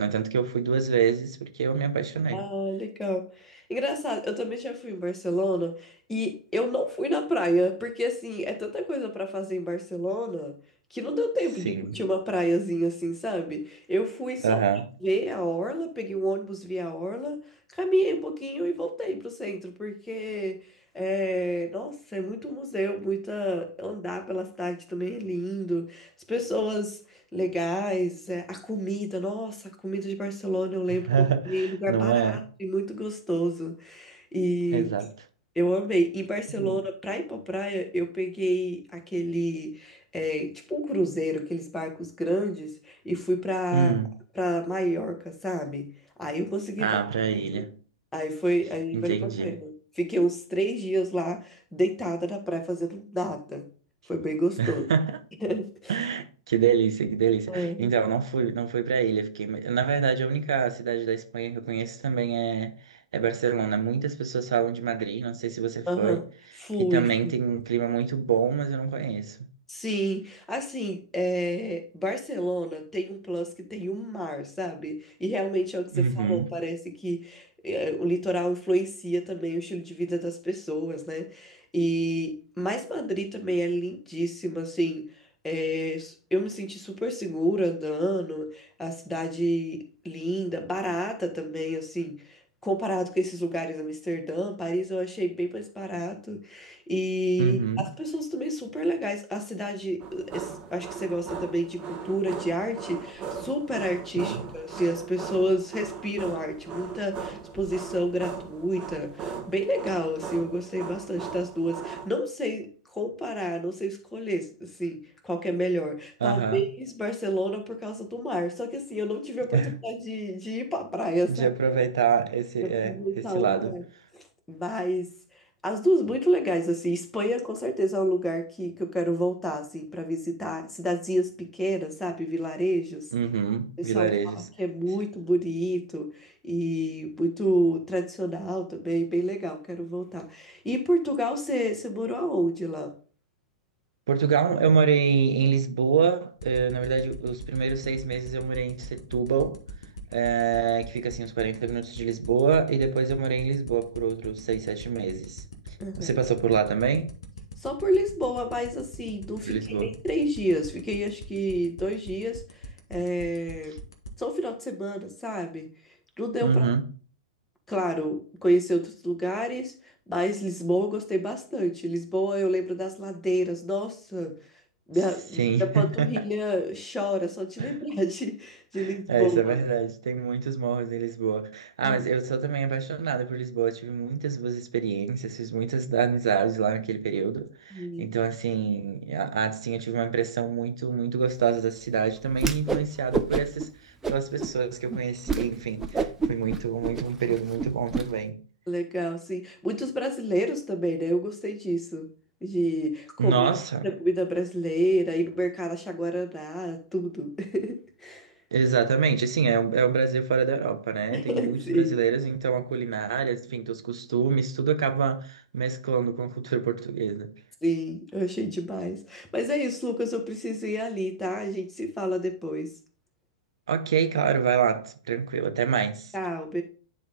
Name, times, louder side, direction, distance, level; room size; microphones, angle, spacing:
voice 1, 0.0-2.5 11.6-12.0 14.4-14.9 30.9-32.4 34.7-35.1 36.6-36.8 43.7-44.1 46.8-47.7 48.9-49.6 54.6-55.2 55.9-66.2 66.8-69.4 75.9-76.5 97.4-97.9 104.2-104.4 116.2-116.6 119.5-119.7 121.3-123.7 133.1-134.5 144.1-149.6 150.1-155.4 156.0-157.1 159.4-159.9 166.4-166.8 175.4-176.2 177.6-177.7 178.8-193.7 194.1-198.4 203.2-203.9 208.5-217.3 223.7-226.1, right 7 dB, 70° right, 0.8 m, -26 dB
voice 2, 2.3-10.6 10.9-14.6 15.0-17.4 17.7-20.6 20.9-31.1 31.5-34.9 35.5-44.0 44.3-45.9 46.2-47.0 47.3-47.6 48.1-53.7 54.1-54.9 55.4-56.0 57.5-57.9 65.9-66.2 66.6-67.3 69.7-85.0 85.4-97.6 98.0-121.5 122.6-123.8 124.1-125.1 125.6-133.1 133.8-134.1 134.6-142.9 155.8-156.2 157.6-162.4 162.9-163.7 164.2-165.7 166.2-166.7 167.7-174.3 174.9-179.6 181.8-182.0 187.7-188.1 198.7-202.1 202.4-203.5 203.8-208.3 211.1-211.9 217.6-222.7 226.1-226.6, equal, 10° left, 1.5 m, -29 dB
Animal Heavy Breathing, 100.0-112.1, right 6 dB, 30° right, 1.2 m, -38 dB
sound 1, 146.4-164.1, left 2 dB, 70° left, 1.3 m, -39 dB
Whoosh swoosh swish, 192.3-192.9 193.1-193.6 194.0-194.5 194.9-195.0 195.3-195.5 195.8-198.0, right 4 dB, 10° right, 0.7 m, -28 dB
9.9 x 3.5 x 3.9 m
figure-of-eight pair, 105°, 3 cm